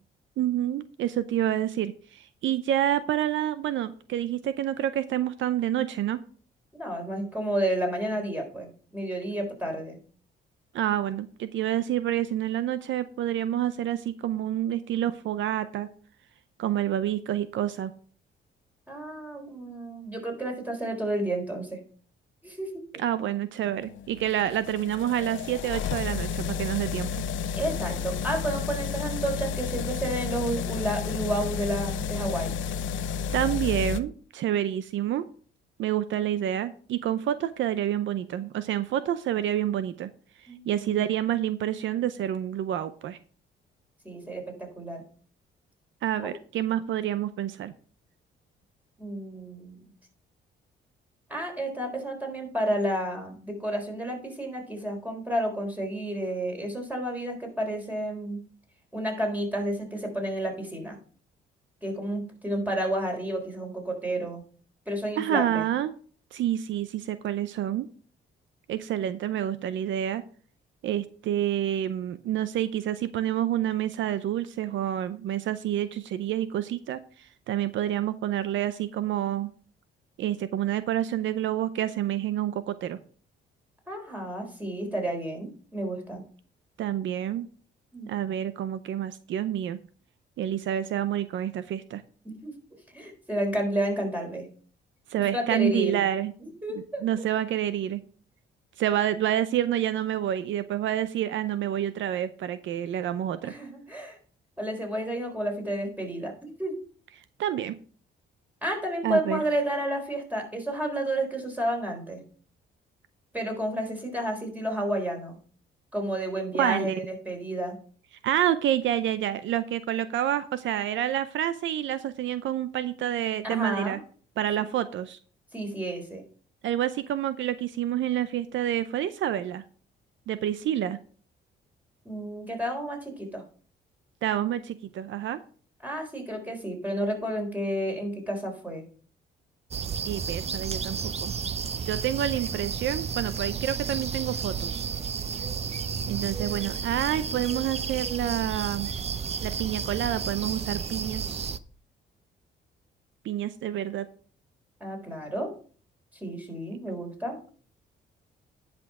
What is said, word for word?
Ujú, eso te iba a decir. Y ya para la, bueno, que dijiste que no creo que estemos tan de noche, ¿no? No, es más como de la mañana a día, pues. Mediodía, tarde. Ah, bueno, yo te iba a decir porque si no en la noche podríamos hacer así como un estilo fogata, como el babiscos y cosas. Ah, mm, yo creo que la fiesta será todo el día entonces. Ah, bueno, chévere. Y que la, la terminamos a las siete ocho de la noche para que nos dé tiempo. Exacto. Ah, podemos poner esas antorchas que siempre se ven en los ula- luau de, la, de Hawái. También, chéverísimo. Me gusta la idea. Y con fotos quedaría bien bonito. O sea, en fotos se vería bien bonito. Y así daría más la impresión de ser un luau, pues. Sí, sería espectacular. A ver, ¿qué más podríamos pensar? Mm. Ah, estaba pensando también para la decoración de la piscina, quizás comprar o conseguir eh, esos salvavidas que parecen una camita de esas que se ponen en la piscina, que es como un- tiene un paraguas arriba, quizás un cocotero, pero son inflables. Ajá. Sí, sí, sí sé cuáles son. Excelente, me gusta la idea. Este, mm, no sé, quizás si ponemos una mesa de dulces o mesa así de chucherías y cositas, también podríamos ponerle así como, este, como una decoración de globos que asemejen a un cocotero. Ajá, sí, estaría bien, me gusta. También, a ver, como que más, Dios mío, Elizabeth se va a morir con esta fiesta. Se va a encan- le va a encantar, ve. Se va No a se va a querer ir. escandilar, no se va a querer ir. Se va, a- va a decir, no, ya no me voy. Y después va a decir, ah, no me voy otra vez para que le hagamos otra. Vale, se puede ir como la fiesta de despedida. También. Ah, también A podemos ver. agregar a la fiesta esos habladores que se usaban antes, pero con frasecitas así estilo hawaiano, como de buen viaje, de ¿Cuáles? despedida. Ah, ok, ya, ya, ya. Los que colocabas, o sea, era la frase y la sostenían con un palito de, de Ajá, madera para las sí, fotos. sí, sí, ese. Algo así como que lo que hicimos en la fiesta de, ¿fue de Isabela? De Priscila. Mm, que estábamos más chiquitos. Estábamos más chiquitos, ajá. Ah, sí, creo que sí, pero no recuerdo en qué, en qué casa fue. Y para yo tampoco. Yo tengo la impresión, bueno, por ahí creo que también tengo fotos. Entonces, bueno, ay, podemos hacer la, la piña colada, podemos usar piñas, piñas de verdad. Ah, claro. Sí, sí, me gusta.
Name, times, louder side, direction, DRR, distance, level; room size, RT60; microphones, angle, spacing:
voice 1, 0.4-6.2 10.7-15.9 16.6-17.9 23.0-27.2 33.3-35.2 35.8-40.1 40.7-43.2 46.0-47.7 65.2-65.9 66.3-67.9 68.7-70.2 70.8-79.5 80.2-83.0 86.8-87.5 88.1-89.8 90.4-92.0 95.1-96.3 96.7-98.0 98.8-103.5 107.4-107.8 109.0-109.4 116.6-117.0 118.2-124.0 124.4-125.2 126.6-129.6 130.3-131.0 134.2-135.4 140.0-141.3 141.9-144.8 146.1-148.9 149.4-151.3 153.2-154.1, right 11 dB, 75° right, 14 dB, 0.6 m, -28 dB
voice 2, 6.7-10.0 18.9-21.8 22.4-22.7 27.5-32.6 40.5-41.0 44.0-45.0 46.2-46.4 49.0-49.8 51.3-58.4 58.9-61.0 61.8-64.4 64.9-65.6 83.9-86.2 87.9-88.2 92.2-92.5 92.9-94.5 95.3-96.0 96.4-97.0 103.4-104.2 104.6-106.7 108.6-112.2 113.3-115.4 115.9-117.8 123.4-124.0 125.5-126.2 132.0-133.4 135.8-138.9 154.8-155.5 156.1-157.4, right 1 dB, 10° right, 2 dB, 4.0 m, -31 dB
sound 1, 23.7-34.0, left 7 dB, 75° left, 0.6 m, -32 dB
sound 2, 139.7-151.6, right 6 dB, 30° right, 0.6 m, -32 dB
10.0 x 6.1 x 4.8 m, 0.43 s
cardioid pair, 90°, 20 cm